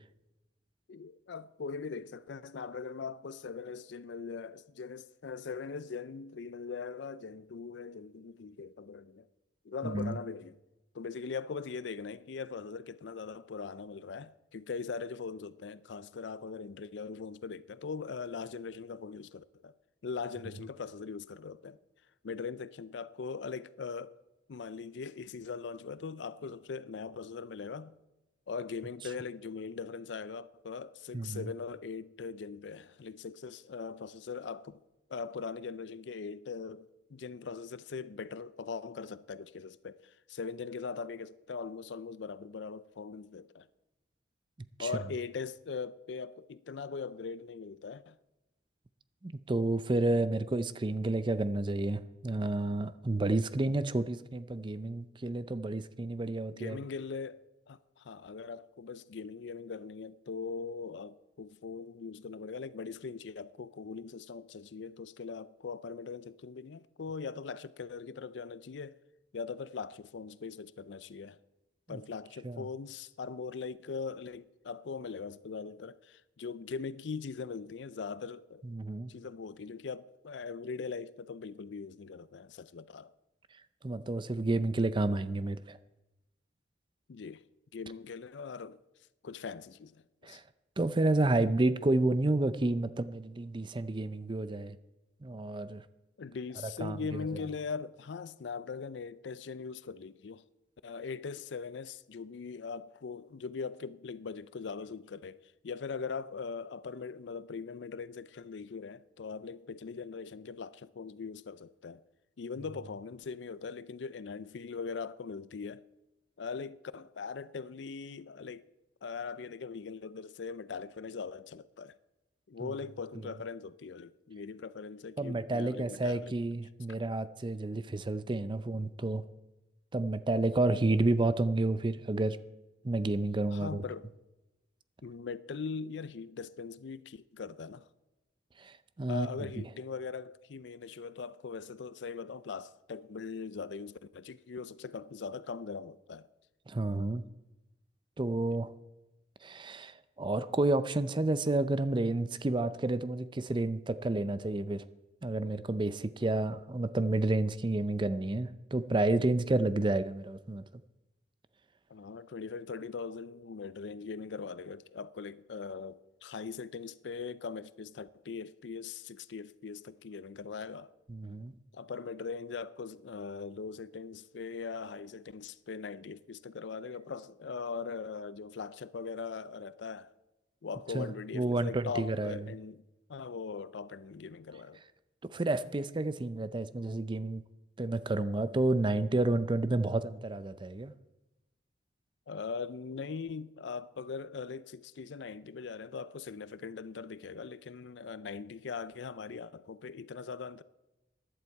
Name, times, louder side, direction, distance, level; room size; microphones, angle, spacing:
voice 1, 0.9-9.3 9.6-10.6 10.9-19.7 20.0-21.8 22.2-24.2 24.5-28.0 28.5-34.8 35.1-43.7 44.8-48.2 56.5-69.0 69.3-71.4 71.9-78.6 79.1-83.1 87.1-87.4 87.7-88.8 89.2-90.4 96.2-100.4 100.8-112.0 112.4-115.8 116.4-118.7 119.0-122.0 122.5-126.3 133.5-134.1 135.0-137.9 139.1-146.3 148.5-148.6 161.9-170.9 171.7-180.1 180.6-182.8 183.1-184.8 192.3-200.6, left 5 dB, 70° left, 0.5 m, -41 dB
voice 2, 9.8-10.2 31.1-31.5 44.8-44.9 49.2-56.8 71.9-72.0 72.4-72.7 78.6-79.1 83.8-85.8 90.2-90.4 90.8-94.8 95.2-95.8 96.8-97.0 125.2-129.2 129.9-132.4 132.8-133.8 138.6-139.3 146.7-147.2 148.2-148.7 149.4-154.8 155.2-160.6 171.1-171.5 180.9-182.5 185.3-187.4 187.8-190.9, right 2 dB, 25° right, 0.5 m, -30 dB
15.0 x 11.0 x 4.7 m
head